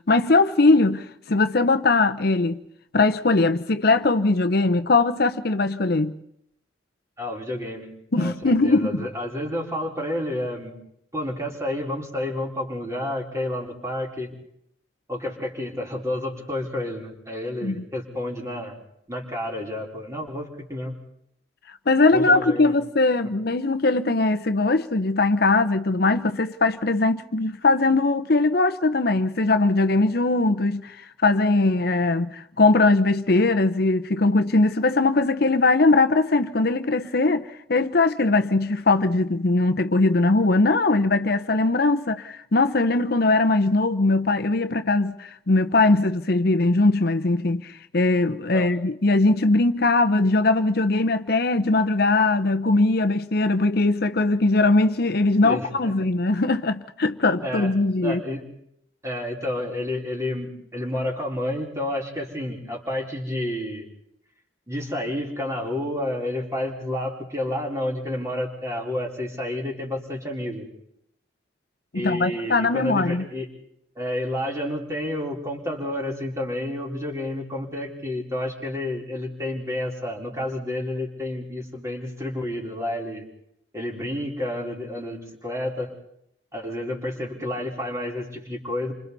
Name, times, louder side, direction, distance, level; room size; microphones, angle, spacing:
voice 1, 0.1-2.6 2.9-6.2 8.1-9.1 17.6-17.8 21.9-58.2 71.9-73.2, left 3 dB, 60° left, 0.8 m, -20 dB
voice 2, 7.2-7.9 8.1-10.7 11.1-14.3 15.1-18.8 19.1-20.9 22.1-22.7 48.5-48.7 55.4-55.7 57.4-57.7 58.0-58.4 59.0-63.9 64.7-70.7 71.9-73.5 74.0-83.3 83.7-85.9 86.5-88.9, left 1 dB, 15° right, 4.3 m, -30 dB
29.5 x 25.5 x 4.1 m
head